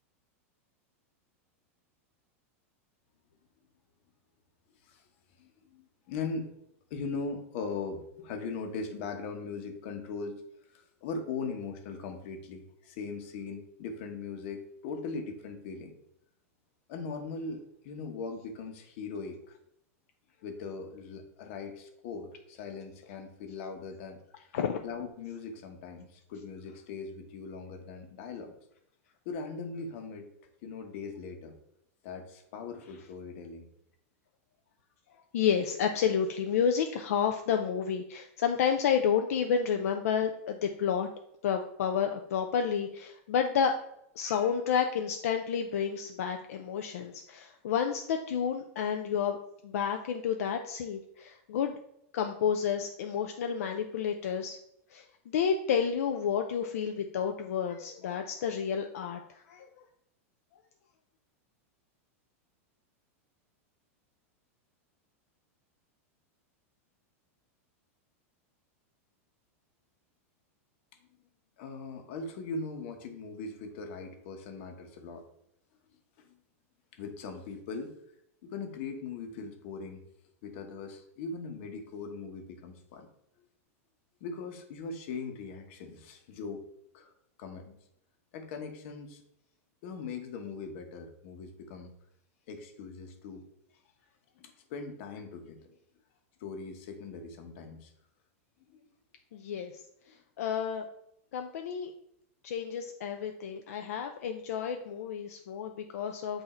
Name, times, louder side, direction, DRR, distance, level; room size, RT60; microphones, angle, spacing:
voice 1, 5.4-6.5 6.9-10.4 10.7-15.9 16.9-19.6 20.4-24.2 24.8-28.5 29.2-30.3 30.6-31.6 32.0-33.7 71.6-75.3 76.2-76.4 76.9-78.0 78.4-80.0 80.4-83.1 84.2-86.7 86.9-87.1 87.4-87.8 88.3-89.2 89.8-91.9 92.5-93.4 94.4-95.7 96.4-97.9 98.7-98.8, left 4 dB, 55° left, 5 dB, 1.1 m, -40 dB
voice 2, 35.3-41.1 41.4-43.7 44.2-51.7 52.1-54.6 54.9-59.7 99.3-99.8 100.4-100.8 101.3-101.9 102.4-106.4, left 7 dB, 80° left, 5 dB, 0.5 m, -30 dB
8.0 x 2.7 x 4.3 m, 0.76 s
supercardioid pair, 145°, 8 cm